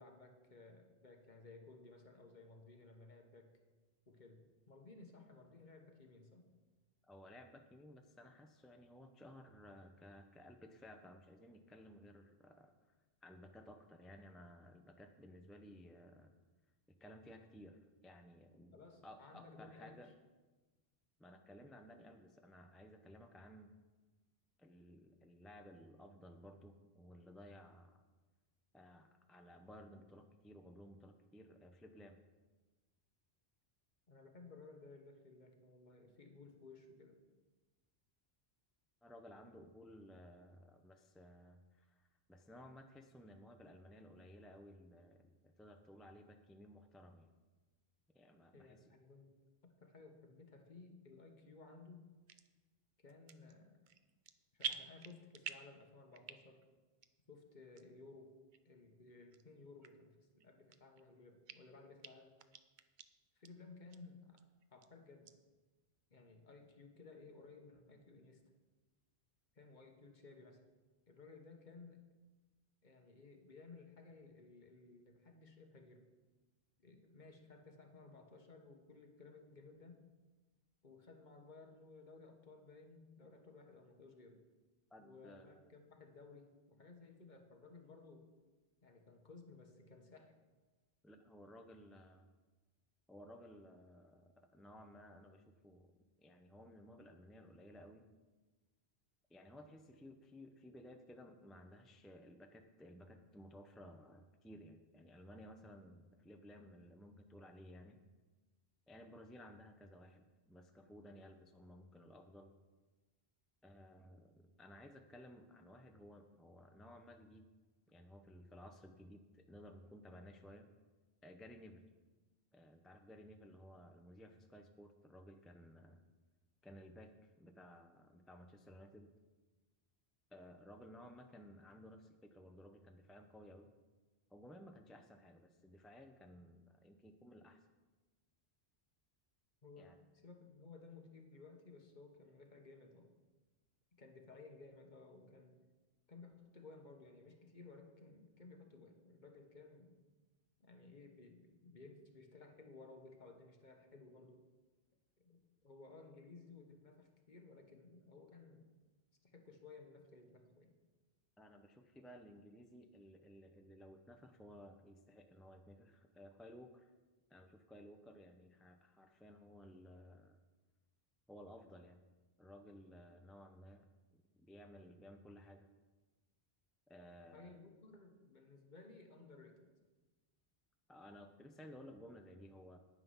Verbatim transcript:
بتاع باك باك يعني زي كوندي مثلا او زي مالديني لما لعب باك وكده. مالديني صح، مالديني لعب باك يمين صح؟ هو لاعب باك يمين، بس انا حاسه يعني هو اتشهر آه، ك... كقلب دفاع، فمش عايزين نتكلم غير آه، على الباكات اكتر. يعني انا الباكات بالنسبه لي آه، الكلام فيها كتير يعني. أ- خلاص عندك اكتر داني حاجه. الفيش. ما انا اتكلمنا عن داني الفيس، انا عايز اكلمك عن ال- اللاعب الافضل برضو واللي ضيع آه، على بايرن بطولات كتير وجاب لهم بطولات كتير، آه، فليب لام. انا بحب الراجل ده لله في الله كده والله، في قبول في وشه كده. الراجل عنده قبول، آه، بس آه، بس نوعا ما تحسه من المواهب الألمانية القليلة أوي اللي اللي تقدر تقول عليه باك يمين محترم يعني. يعني ما إيه، بحس. أنا اكتر حاجه حبيتها فيه الاي كيو عنده. كان انا شفت كاس العالم ألفين وأربعتاشر، شفت اليورو، الاثنين يورو اللي كانوا في قبل كاس العالم واللي واللي بعد كاس العالم. فيليب لام كان عبقري بجد. يعني اي كيو كده ايه قريب من اي كيو انيستا، فاهم، واي كيو تشافي مثلا. الراجل ده كان يعني ايه بيعمل الحاجه اللي, اللي محدش شايفها غيره. إيه، ماشي، خد كاس ألفين وأربعتاشر وكل الكلام الجميل ده، وخد مع البايرن دوري ابطال، باين دوري ابطال واحد او ما خدوش غيره، خد وخد كام واحد دوري وحاجات زي كده. فالراجل برضو يعني كان قزم بس كان ساحر. لا، هو الراجل هو الراجل آه، نوعا ما أنا بشوفه يعني هو من المواهب الألمانية القليلة أوي. يعني هو تحس في في في بلاد كده ما عندهاش الباكات الباكات متوفرة كتير يعني. يعني ألمانيا مثلا فليب لام اللي ممكن تقول عليه يعني. يعني البرازيل عندها كذا واحد، بس كافو داني ألفيس هم ممكن الأفضل. آه أنا عايز أتكلم عن واحد هو هو نوعا ما جديد. يعني هو في ال- في العصر الجديد نقدر نكون تابعناه شوية. آه جاري نيفل. آه أنت عارف جاري نيفل اللي هو المذيع في سكاي سبورت. الراجل كان كان الباك بتاع بتاع مانشستر يونايتد. آه الراجل نوعا ما كان عنده نفس الفكرة برضه. الراجل كان دفاعيا قوي أوي. هجوميا ما كانش أحسن حاجة، بس دفاعيا كان يمكن يكون من الأحسن هو يعني. سيبك ان هو دمه تقيل دلوقتي، بس هو كان مدافع جامد اه. كان دفاعيا جامد اه، وكان كان بيحط جوان برضه، يعني مش كتير ولكن كان بيحط جوان. الراجل كان يعني ايه بي بي بيشتغل حلو ورا وبيطلع قدام يشتغل حلو برضه. هو اه انجليزي واتنفخ كتير، ولكن هو كان يستحق شويه من نفخ اللي اتنفخه يعني. انا بشوف فيه بقى الانجليزي اللي, اللي, اللي لو اتنفخ فهو يستحق ان هو يتنفخ. آه، كايل ووكر. انا بشوف كايل ووكر يعني ح- حرفيا هو ال- هو الافضل يعني. الراجل آه، نوعا ما بيعمل بيعمل كل حاجه. كايل آه، ووكر بالنسبه لي اندر ريتد. انا كنت لسه عايز اقول لك جمله زي دي. هو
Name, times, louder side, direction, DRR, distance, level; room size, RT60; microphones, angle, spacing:
voice 1, 0.0-3.5 4.1-6.5 18.7-20.1 34.1-37.2 48.5-49.3 49.6-52.1 53.0-53.8 54.5-56.6 57.3-58.4 58.6-62.3 63.3-65.3 66.1-68.4 69.5-70.6 71.1-72.0 72.8-76.1 76.8-80.0 80.8-84.4 85.0-88.3 88.8-90.3 139.6-143.1 143.9-145.6 146.1-150.0 150.6-154.4 155.2-158.7 159.2-160.7 177.3-179.7, left 3 dB, 45° left, 4 dB, 1.3 m, -58 dB
voice 2, 7.0-12.7 13.2-16.3 16.9-18.8 19.0-20.1 21.2-23.7 24.6-28.0 28.7-32.2 39.0-47.3 48.1-48.8 84.9-85.7 91.0-92.3 93.1-95.9 96.2-98.1 99.3-108.0 108.9-112.5 113.6-117.5 117.9-120.7 121.2-121.8 122.5-126.0 126.6-129.1 130.3-133.7 134.3-137.7 139.8-140.0 161.4-166.9 167.3-170.4 171.3-172.0 172.4-173.9 174.1-175.7 176.9-177.6 180.9-182.8, equal, ahead, 5 dB, 0.5 m, -57 dB
sound 1, 52.3-52.5 53.1-53.6 53.9-54.3 54.6-55.8 56.1-56.6 57.0-57.1 57.8-57.9 58.5-58.6 59.3-59.4 59.8-59.9 60.4-61.1 61.5-61.6 62.0-62.1 62.4-63.1 63.4-63.5 63.9-64.0 64.4-64.9 65.3-65.4, right 7 dB, 55° right, 0.7 m, -46 dB
9.5 x 9.4 x 5.6 m, 1.2 s
omnidirectional pair, 1.1 m